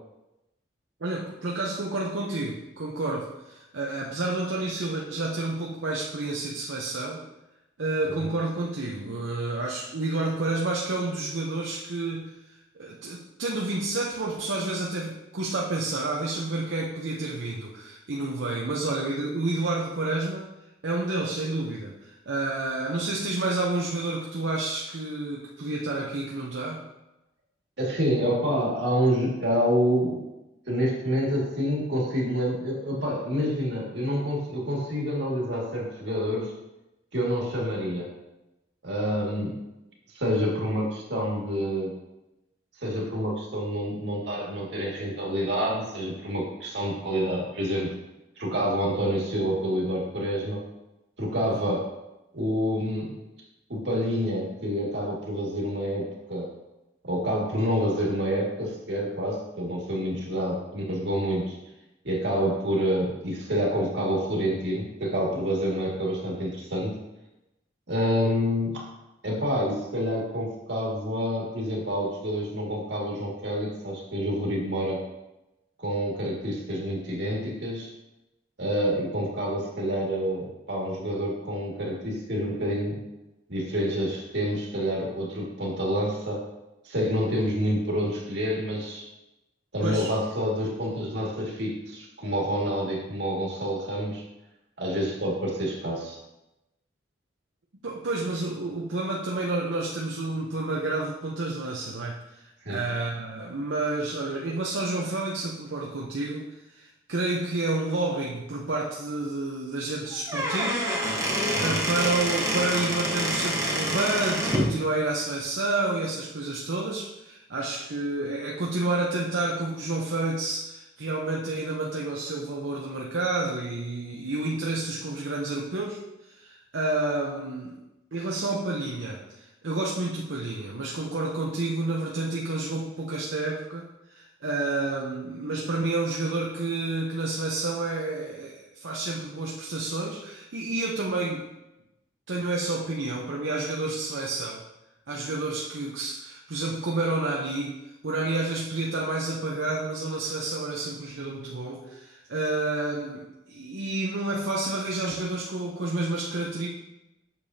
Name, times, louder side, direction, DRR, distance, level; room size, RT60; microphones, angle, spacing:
voice 1, 1.0-7.2 7.8-12.3 12.8-20.5 20.8-26.8 51.7-51.8 89.8-90.1 97.8-106.5 106.7-111.0 111.6-126.0 126.3-127.8 128.1-141.4 142.3-144.6 145.1-147.8 148.0-156.7, right 2 dB, 85° right, -2 dB, 0.8 m, -30 dB
voice 2, 27.8-30.2 30.7-36.5 37.1-38.1 38.8-39.6 40.1-41.9 42.8-47.9 48.4-50.6 51.2-51.9 52.3-53.2 53.7-56.5 57.0-61.6 62.0-66.9 67.9-68.8 69.2-75.0 75.8-77.9 78.6-83.0 83.5-86.4 86.9-89.1 89.7-94.2 94.8-96.2 102.6-102.8 111.6-111.8, equal, 70° right, -2 dB, 2.0 m, -28 dB
Squeak / Wood, 110.1-114.7, equal, 15° right, 1.1 m, -27 dB
8.2 x 6.8 x 2.8 m, 0.94 s
head